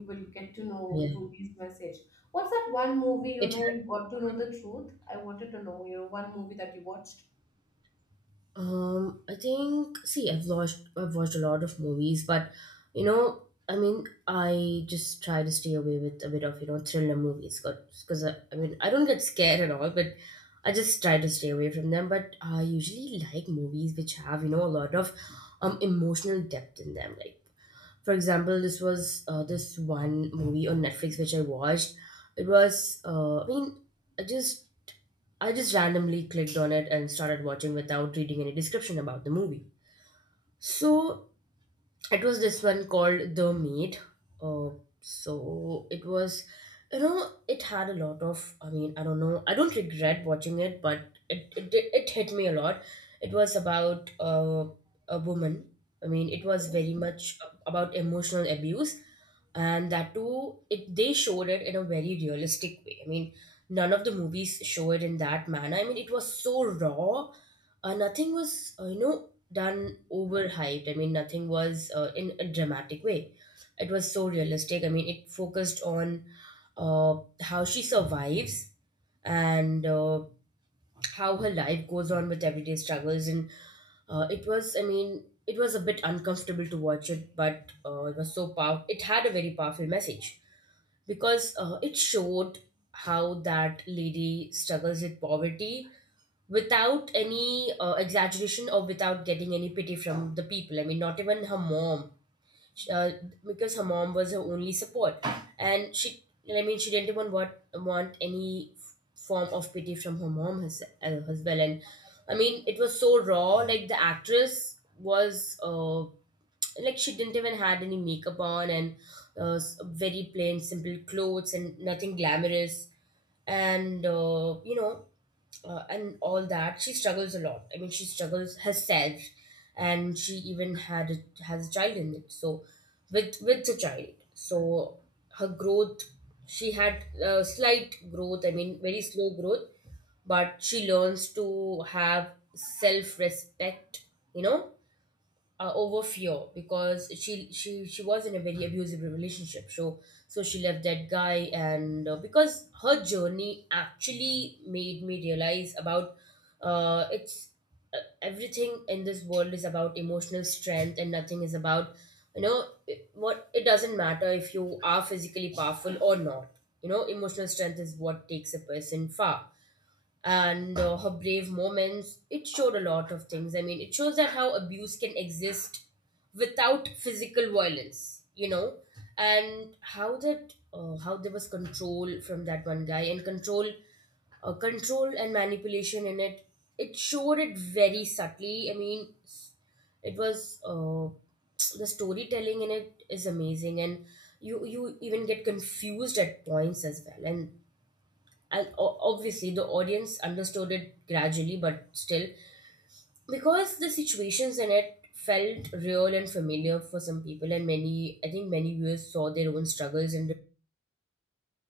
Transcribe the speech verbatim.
people get to know Yeah. through these message. What's that one movie, you It know, you got to know the truth? I wanted to know, you know, one movie that you watched. Um, I think see, I've watched I've watched a lot of movies, but you know, I mean, I just try to stay away with a bit of you know thriller movies, because I, I mean, I don't get scared at all, but I just try to stay away from them. But I usually like movies which have you know a lot of um emotional depth in them. Like, for example, this was uh, this one movie on Netflix which I watched. It was uh, I mean, I just I just randomly clicked on it and started watching without reading any description about the movie. So it was this one called The Maid. Uh, so it was, you know, it had a lot of. I mean, I don't know. I don't regret watching it, but it it did- it hit me a lot. It was about uh, a woman. I mean, it was very much about emotional abuse, and that too, it they showed it in a very realistic way. I mean, none of the movies show it in that manner. I mean, it was so raw. Uh, nothing was, uh, you know, done overhyped. I mean, nothing was uh, in a dramatic way. It was so realistic. I mean, it focused on uh, how she survives and uh, how her life goes on with everyday struggles. And uh, it was, I mean, it was a bit uncomfortable to watch it, but uh, it was so powerful. It had a very powerful message because uh, it showed how that lady struggles with poverty without any uh, exaggeration or without getting any pity from the people. I mean, not even her mom, uh, because her mom was her only support, and she, I mean, she didn't even want want any f- form of pity from her mom as, uh, as well. And I mean, it was so raw. Like the actress was. Uh, like she didn't even had any makeup on and uh, s- very plain simple clothes and nothing glamorous and uh, you know uh, and all that. She struggles a lot. I mean, she struggles herself, and she even had a, has a child in it. So with with the child, so her growth, she had a slight growth. I mean, very slow growth, but she learns to have self respect, you know uh, over fear, because she she she was in a very abusive relationship. So so she left that guy, and uh, because her journey actually made me realize about uh, it's uh, everything in this world is about emotional strength, and nothing is about you know it- what it doesn't matter if you are physically powerful or not. You know, emotional strength is what takes a person far. And uh, her brave moments, it showed a lot of things. I mean, it shows that how abuse can exist without physical violence, you know and how that uh, how there was control from that one guy, and control uh, control and manipulation in it. It showed it very subtly. I mean, s- it was uh, the storytelling in it is amazing, and you you even get confused at points as well. And and o- obviously the audience understood it gradually, but still, because the situations in it felt real and familiar for some people, and many, I think many viewers saw their own struggles and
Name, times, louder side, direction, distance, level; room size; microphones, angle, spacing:
voice 1, 0.0-7.2 56.4-56.8, left 1 dB, 15° left, 1.7 m, -35 dB
voice 2, 8.6-13.3 13.7-27.3 27.7-33.7 34.2-34.6 35.4-39.6 40.6-41.2 42.0-44.1 44.4-44.7 45.0-51.0 51.3-54.7 55.1-55.6 56.0-59.1 59.5-67.3 67.8-69.2 69.5-78.6 79.2-80.3 81.0-85.2 85.5-87.6 87.8-90.3 91.1-92.5 92.9-95.9 96.5-102.1 102.8-106.1 106.5-108.7 109.2-114.7 115.0-116.1 116.6-122.8 123.5-125.0 125.6-132.6 133.1-134.1 134.4-134.9 135.3-135.9 136.5-139.6 140.3-143.8 144.3-144.7 145.6-156.1 156.6-157.4 157.9-162.1 162.3-166.4 166.8-169.4 170.2-175.7 176.3-180.4 180.7-183.7 184.4-186.3 186.8-189.5 190.0-191.1 191.6-197.5 198.5-203.0 203.3-204.9 205.2-210.3, right 1 dB, 20° right, 1.0 m, -30 dB
10.5 x 4.6 x 6.7 m
head